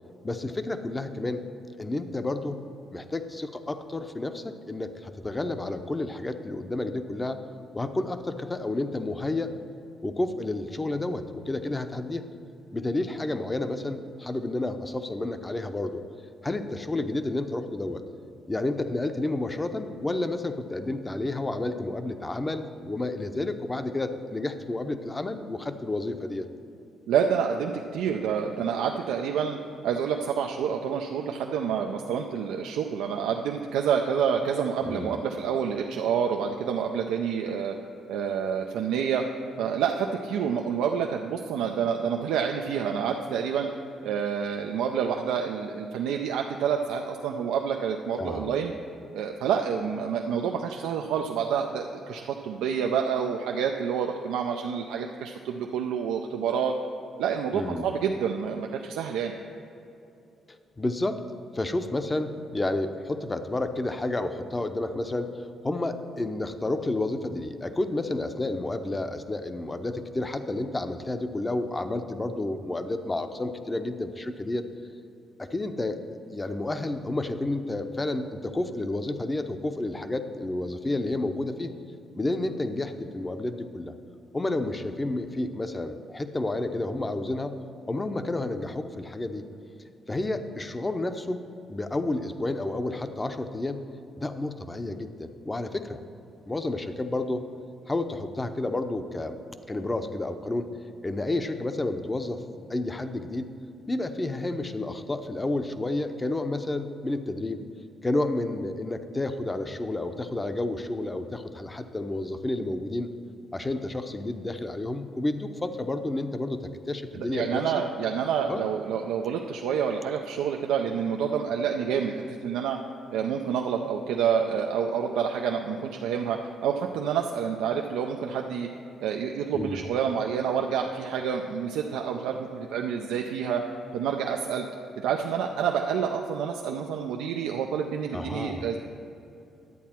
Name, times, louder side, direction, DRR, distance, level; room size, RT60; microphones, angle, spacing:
voice 1, 0.2-1.4 1.8-2.6 2.9-7.5 7.7-9.5 10.0-12.2 12.7-16.0 16.4-18.0 18.5-26.5 34.8-35.2 48.2-48.5 57.5-57.9 60.5-61.3 61.5-74.7 75.4-81.7 82.2-83.9 84.3-87.6 87.9-89.4 90.1-93.8 94.2-96.0 96.4-97.4 97.9-99.4 99.7-100.7 101.0-102.4 102.7-103.5 103.9-107.6 108.0-113.1 113.5-117.8 118.5-118.7 129.5-129.8 138.1-138.7, left 2 dB, 20° left, 8 dB, 0.7 m, -30 dB
voice 2, 27.1-29.6 29.8-37.7 38.1-39.2 39.6-43.7 44.0-48.7 49.1-56.7 57.2-59.3 117.1-122.8 123.1-128.7 129.0-133.6 133.9-134.7 135.0-138.8, right 7 dB, 90° right, 3 dB, 0.4 m, -28 dB
11.0 x 8.2 x 4.4 m, 2.8 s
cardioid pair, 90°, 0 cm